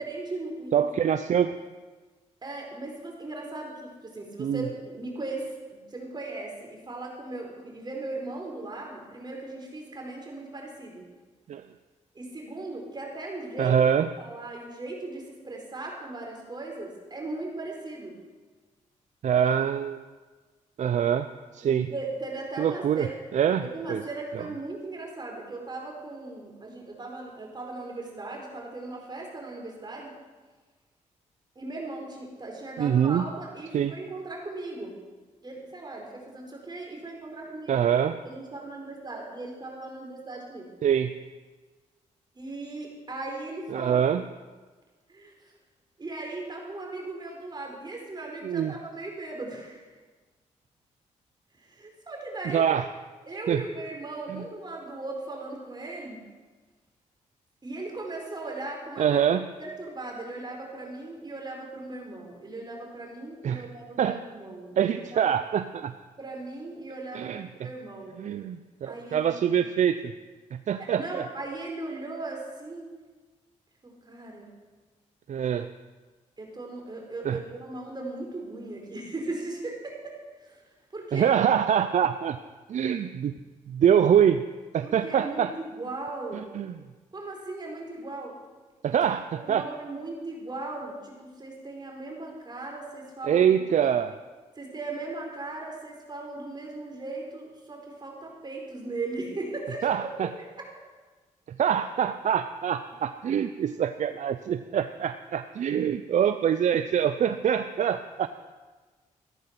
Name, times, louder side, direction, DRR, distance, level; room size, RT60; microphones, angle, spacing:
voice 1, 0.0-0.9 2.4-11.0 12.1-13.8 14.2-18.2 21.6-23.2 23.7-30.2 31.6-35.0 35.4-37.8 38.2-40.7 42.3-44.0 45.1-45.3 46.0-49.8 51.6-52.8 53.3-56.2 57.6-59.2 59.6-65.3 66.2-67.3 67.6-68.2 68.8-69.6 70.8-72.9 73.8-74.5 76.4-80.6 80.9-81.3 84.8-86.5 87.1-88.4 88.8-89.0 89.4-93.5 93.8-93.9 94.5-100.5, right 2 dB, 30° right, 0 dB, 4.3 m, -38 dB
voice 2, 0.7-1.6 4.4-4.6 11.5-11.6 13.6-14.1 19.2-20.0 20.8-21.3 21.5-21.9 22.6-23.1 23.3-24.0 32.8-33.2 33.7-33.9 37.7-38.2 40.8-41.1 43.7-44.2 48.4-48.7 52.5-52.9 53.5-53.6 54.3-54.4 59.0-59.5 63.4-63.7 64.0-64.2 64.8-65.9 67.1-67.7 68.2-70.1 70.5-71.2 75.3-75.7 77.2-77.4 81.1-82.4 82.7-83.3 83.7-84.4 84.7-85.5 86.3-86.8 88.8-89.6 93.2-94.1 99.8-100.3 101.6-108.3, right 8 dB, 65° right, 10 dB, 0.6 m, -24 dB
14.5 x 13.0 x 5.9 m, 1.3 s
cardioid pair, 70°, 14 cm